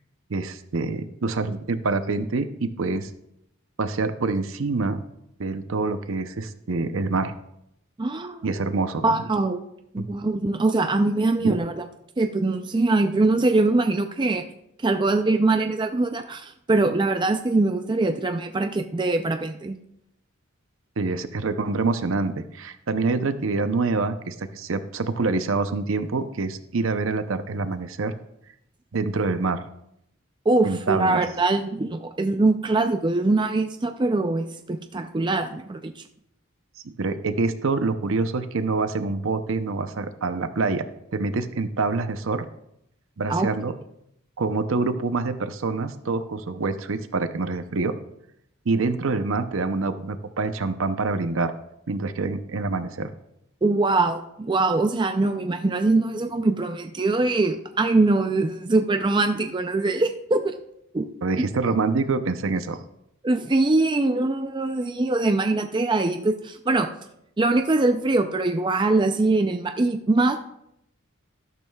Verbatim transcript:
este, usar el parapente y puedes pasear por encima de todo lo que es este, el mar. Y es hermoso también. Wow, wow, o sea, a mí me da miedo, la verdad, porque pues no sé, ay, yo no sé, yo me imagino que, que algo va a salir mal en esa cosa, pero la verdad es que sí me gustaría tirarme de, paraque- de parapente. Sí, es, es recontra emocionante. También hay otra actividad nueva que, está, que se ha, se ha popularizado hace un tiempo, que es ir a ver el, atar- el amanecer dentro del mar, en Uf, la tablas. verdad, no, eso es un clásico, eso es una vista, pero espectacular, mejor dicho. Sí, pero en esto lo curioso es que no vas en un bote, no vas a, a la playa, te metes en tablas de surf, Ah, ok. braceando, con otro grupo más de personas, todos con sus wetsuits para que no les dé frío, y dentro del mar te dan una, una copa de champán para brindar, mientras que ven el amanecer. Wow, wow, o sea, no, me imagino haciendo eso con mi prometido y, ay, no, es súper romántico, no sé. Cuando dijiste romántico, pensé en eso. Sí, no, no, no, no, sí, o sea, imagínate ahí, pues, bueno, lo único es el frío, pero igual, así en el mar, y más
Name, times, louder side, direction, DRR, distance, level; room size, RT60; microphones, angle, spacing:
voice 1, 0.3-3.1 3.8-5.0 5.4-7.3 8.4-9.0 10.0-10.2 11.4-11.6 21.0-28.1 28.9-29.6 30.6-31.2 36.8-40.8 41.1-42.5 43.2-43.7 44.4-47.9 48.7-51.5 51.9-53.1 61.2-62.8, right 3 dB, 65° right, 10 dB, 0.7 m, -26 dB
voice 2, 8.0-8.4 9.0-9.6 9.9-11.8 12.2-14.5 14.8-19.8 30.5-36.0 43.3-43.5 53.6-60.5 60.9-61.1 63.2-66.9 67.4-70.4, right 2 dB, 20° right, 7 dB, 0.4 m, -22 dB
12.5 x 12.0 x 2.3 m, 0.79 s
head